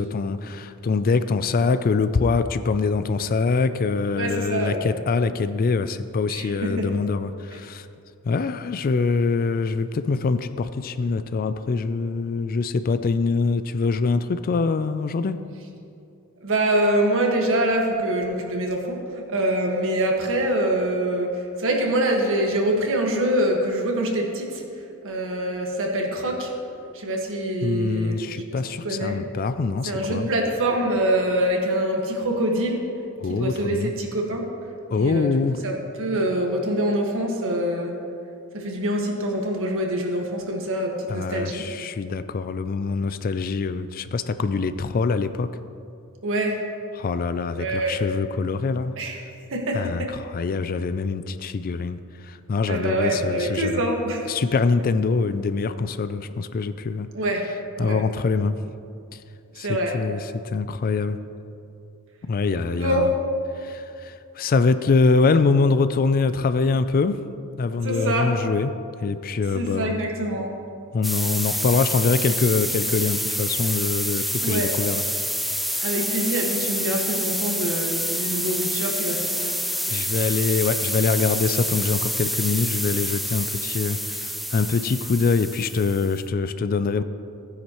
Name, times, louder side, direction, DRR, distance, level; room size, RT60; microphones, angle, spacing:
voice 1, 0.0-7.9 8.2-15.4 27.6-30.3 33.2-33.9 34.9-35.6 41.1-45.5 46.9-48.9 49.7-53.8 54.3-57.1 57.8-58.6 59.6-61.2 62.3-63.1 63.6-67.2 67.6-68.7 69.0-70.0 70.9-75.0 79.9-87.0, left 4 dB, 40° left, 12 dB, 0.4 m, -24 dB
voice 2, 4.2-4.9 6.3-7.0 16.4-21.3 21.6-24.6 25.0-26.5 26.9-28.2 28.8-29.2 29.9-32.8 33.3-34.4 35.0-35.4 35.6-38.0 38.5-41.6 46.2-46.6 47.6-48.0 49.0-49.2 49.5-50.1 52.7-54.3 57.1-57.5 57.8-58.0 59.6-60.0 62.7-63.1 67.8-68.3 69.5-70.5 74.4-74.7 75.8-79.5, right 1 dB, 60° right, 0 dB, 1.6 m, -25 dB
sound 1, 71.0-86.2, equal, ahead, 0.6 m, -27 dB
15.5 x 9.8 x 3.0 m, 2.6 s
head